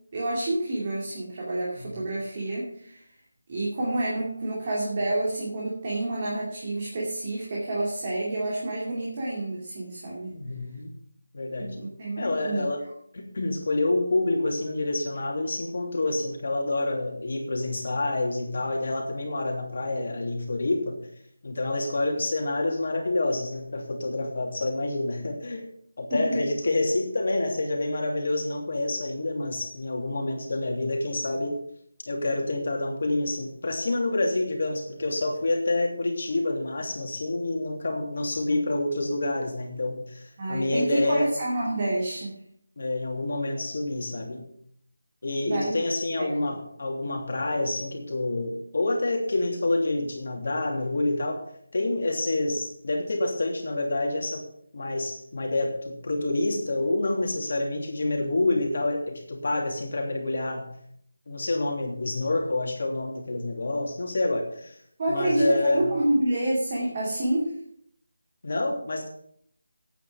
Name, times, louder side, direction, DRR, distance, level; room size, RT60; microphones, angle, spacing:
voice 1, 0.1-3.0 3.5-10.3 11.6-12.7 26.1-26.5 40.4-42.4 45.4-45.8 46.2-46.3 65.0-67.5, right 1 dB, 25° right, -5 dB, 2.5 m, -28 dB
voice 2, 10.3-10.9 11.3-11.8 12.2-12.8 13.1-21.0 21.4-25.7 26.0-31.6 32.1-41.3 42.8-44.4 45.2-51.4 51.7-54.5 54.7-60.7 61.3-64.8 65.1-66.0 68.4-69.1, left 2 dB, 40° left, 1 dB, 3.0 m, -28 dB
9.8 x 9.0 x 7.2 m, 0.66 s
figure-of-eight pair, 180°, 0 cm